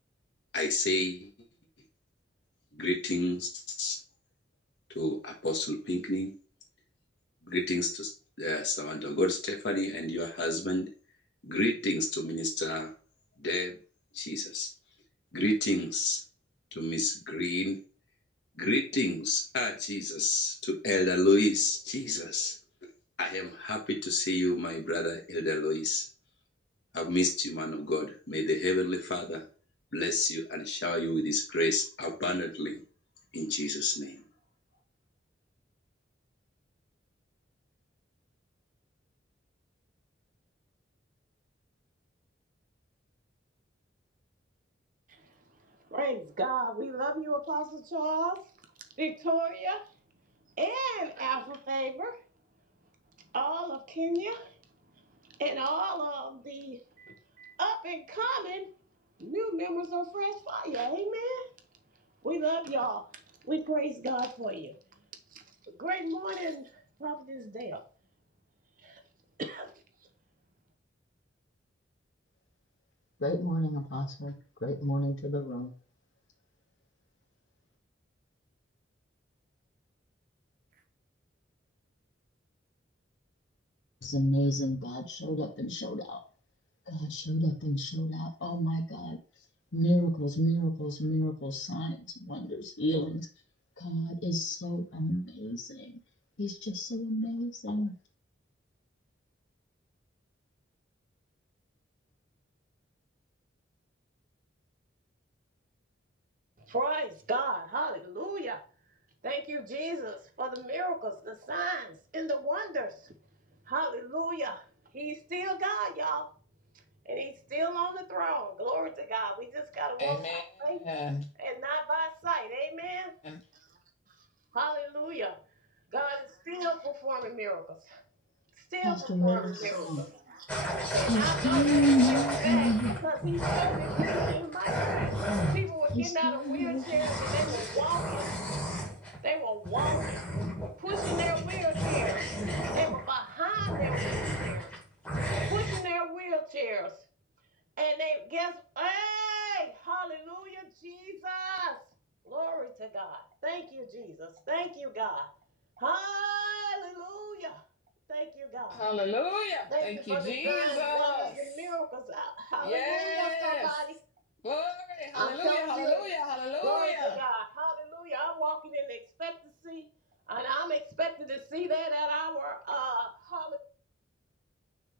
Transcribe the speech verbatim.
I say greetings to Apostle Pinckney, greetings to the servant of God Stephanie and your husband, greetings to Minister Deb Jesus, greetings to Miss Green, greetings, ah Jesus, to Elder Louis Jesus. I am happy to see you, my brother Elder Louis. I've missed you, man of God. May the Heavenly Father bless you and shower you with His grace abundantly in Jesus' name. Praise God. We love you, Apostle Charles, Victoria, and Alpha Favor, all of Kenya, and all of the up-and-coming new members of Fresh Fire. Amen. We love y'all. We praise God for you. Great morning, Prophetess Dale. Great morning, Apostle. Great morning to the room. It's amazing. God showed up and showed out. God showed up and showed out. Oh my God. Miracles, miracles, miracles, signs, wonders, healings. God is so amazing. He's just so amazing. Praise God. Hallelujah. Thank you, Jesus, for the miracles, the signs, and the wonders. Hallelujah. He's still God, y'all. And He's still on the throne. Glory to God. We just got to walk by faith and not by sight. Amen. Amen. Hallelujah. God is still performing miracles. Still Pastor performing miracles. Because He's so people were getting out of wheelchairs and they were walking. They were walking, pushing their wheelchairs. They were behind their wheelchairs, pushing their wheelchairs. And they guess, hey, hallelujah, Jesus. Glory to God. Thank you, Jesus. Thank you, God. Hallelujah. Thank you, God. Hallelujah. Thank, Thank you, you Jesus. The miracles out. Hallelujah, yes. Somebody. Glory. Hallelujah. Hallelujah. Hallelujah. Glory to God. Hallelujah. I'm walking in expectancy, and I'm expected to see that at our uh holiday.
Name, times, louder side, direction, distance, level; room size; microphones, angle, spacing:
voice 1, 0.5-1.3 2.7-4.0 4.9-6.3 7.5-8.1 8.4-10.9 11.4-12.9 13.4-13.7 14.1-14.7 15.3-16.2 16.7-17.8 18.6-22.5 23.2-26.1 26.9-29.4 29.9-32.8 33.3-34.2, left 2 dB, 65° left, 1.6 m, -30 dB
voice 2, 45.9-48.4 49.0-49.8 50.6-52.2 53.3-54.5 55.4-58.7 59.2-61.5 62.2-63.1 63.5-64.7 65.3-67.8 68.8-69.0 69.4-69.7 106.7-108.6 109.2-113.1 113.7-114.7 114.9-116.3 117.0-120.8 121.4-123.1 124.5-125.3 125.9-128.0 128.7-132.7 133.0-135.1 135.5-138.2 139.2-140.2 140.8-142.2 142.7-144.7 145.4-146.9 147.8-151.8 152.2-155.3 155.8-157.6 158.1-158.8 159.7-163.9 165.1-166.0 166.6-169.3 169.6-169.8 170.3-173.6, right 2 dB, 45° right, 0.9 m, -33 dB
voice 3, 73.2-74.3 74.6-75.7 84.0-86.2 86.9-89.2 89.7-93.2 93.8-96.0 96.4-97.9 128.8-130.1 131.1-132.9 135.9-137.1 137.5-137.6, equal, 80° left, 1.7 m, -30 dB
voice 4, 120.0-120.4 120.8-121.3 123.2-123.4 129.9-130.0 158.7-161.3 162.6-163.7 164.4-167.2, left 3 dB, 35° left, 0.5 m, -33 dB
sound 1, 130.5-136.0 136.6-139.2 139.6-143.3 143.5-144.8 145.0-145.8, equal, 10° left, 2.0 m, -32 dB
6.1 x 4.1 x 4.5 m
head